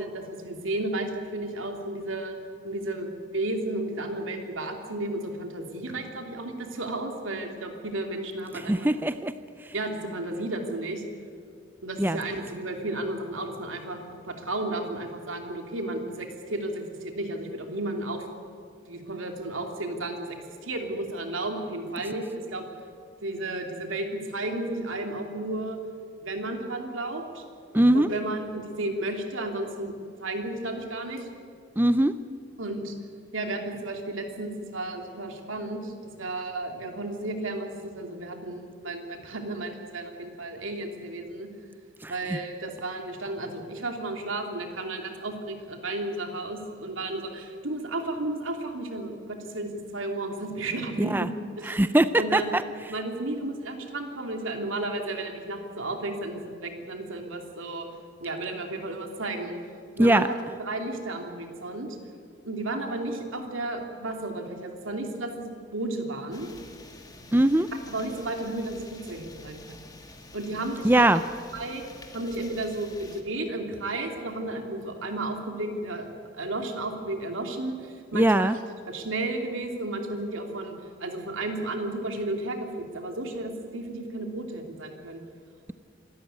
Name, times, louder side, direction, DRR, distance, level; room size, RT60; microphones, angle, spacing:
voice 1, 0.0-2.4 2.6-8.9 9.7-11.0 11.8-14.0 14.3-18.3 18.9-20.4 20.6-22.6 23.2-25.8 26.2-27.4 27.9-29.9 30.2-31.3 32.6-32.9 33.3-41.5 42.1-51.3 51.5-51.8 52.2-52.6 52.9-57.9 58.2-59.6 59.9-61.9 62.4-65.5 65.7-66.5 67.9-69.8 70.3-71.1 71.5-71.8 72.1-76.1 76.3-78.5 78.9-80.7 81.0-85.2, right 2 dB, 90° right, 4 dB, 3.0 m, -33 dB
voice 2, 8.5-9.3 9.6-9.7 12.0-12.2 27.7-28.1 31.8-32.1 42.0-42.4 51.0-51.3 51.7-52.6 60.0-60.3 67.3-67.7 70.8-71.2 78.1-78.6, right 1 dB, 10° right, 12 dB, 0.4 m, -21 dB
sound 1, 66.3-73.2, left 2 dB, 20° left, 1.7 m, -48 dB
25.0 x 13.5 x 9.3 m, 2.3 s
head